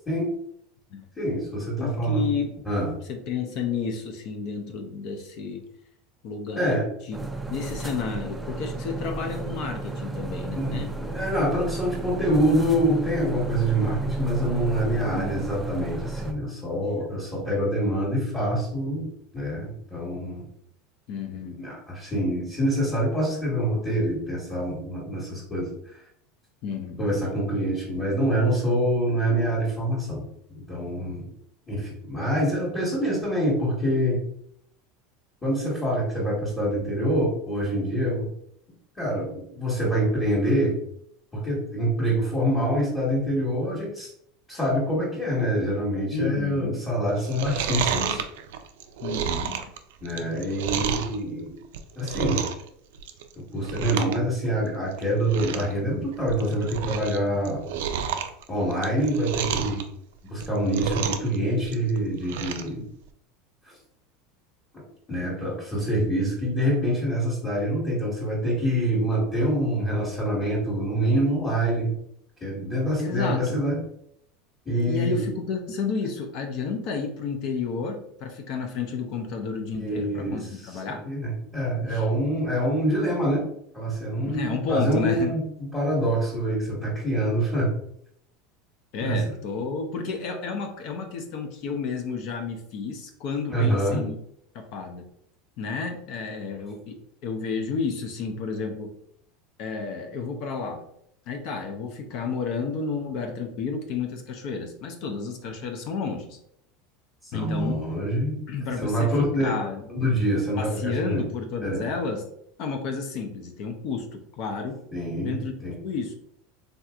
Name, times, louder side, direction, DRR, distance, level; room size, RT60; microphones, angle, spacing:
voice 1, 1.2-2.3 2.6-2.9 6.5-6.8 10.5-19.1 19.3-20.5 21.6-25.7 27.0-30.2 30.5-31.2 31.7-34.2 35.4-38.3 39.0-40.8 41.3-44.1 44.5-48.2 50.0-51.6 51.9-52.4 53.5-57.6 58.5-59.8 60.3-62.9 64.7-64.8 65.1-71.9 72.4-73.8 74.6-75.2 79.8-83.4 83.7-87.8 89.0-89.2 93.5-94.0 107.3-108.4 108.8-109.6 109.9-111.2 111.6-111.8 114.9-115.4 115.6-115.7, right 1 dB, 10° left, -9 dB, 1.4 m, -26 dB
voice 2, 1.8-2.6 3.1-5.6 6.2-6.8 7.1-10.9 15.1-15.4 21.1-21.6 26.6-27.0 46.1-46.8 49.0-49.7 73.0-73.6 74.9-81.0 81.8-82.1 84.2-85.3 88.9-94.2 94.5-95.0 95.6-98.9 99.6-100.8 101.3-106.4 107.3-107.8 108.5-109.8 110.6-112.3 112.6-114.8 115.2-115.5 115.8-116.1, left 5 dB, 55° left, 4 dB, 0.6 m, -31 dB
sound 1, 7.1-16.3, right 3 dB, 5° right, 0.3 m, -33 dB
Chewing mastication, 47.2-51.2 51.6-52.7 52.9-53.3 53.6-54.2 54.4-54.5 55.0-55.1 55.3-55.7 56.1-57.2 57.4-59.8 60.3-61.3 61.6-62.7 63.1-63.2, right 7 dB, 80° right, 0.3 m, -30 dB
3.5 x 2.7 x 2.4 m, 0.71 s
supercardioid pair, 125°, 0 cm